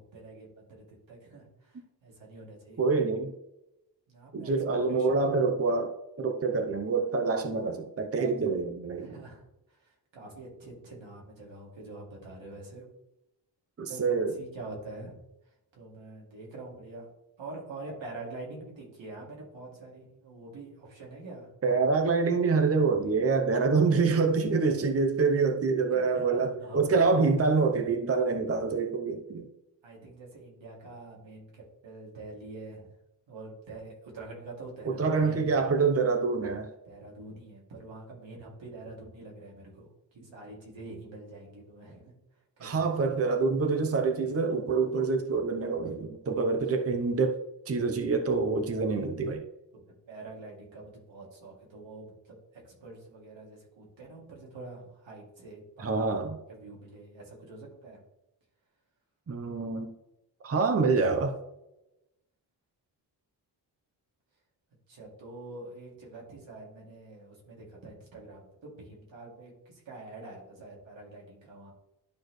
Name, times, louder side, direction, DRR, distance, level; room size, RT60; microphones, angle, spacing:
voice 1, 0.0-2.9 4.1-5.3 6.4-6.6 9.0-12.9 13.8-15.2 15.7-17.1 17.4-21.5 24.8-25.0 25.9-27.2 29.8-32.9 33.3-35.6 36.9-42.1 42.6-43.2 46.4-46.8 49.7-56.1 56.5-58.0 64.9-71.7, right 2 dB, 90° right, -3 dB, 2.7 m, -46 dB
voice 2, 2.8-3.3 4.3-5.9 6.2-9.1 13.8-14.4 21.6-29.5 34.9-36.7 42.6-49.4 55.8-56.4 59.3-59.9 60.4-61.4, right 4 dB, 30° right, 5 dB, 0.8 m, -26 dB
11.5 x 4.3 x 3.1 m, 0.91 s
wide cardioid pair, 90°, 44 cm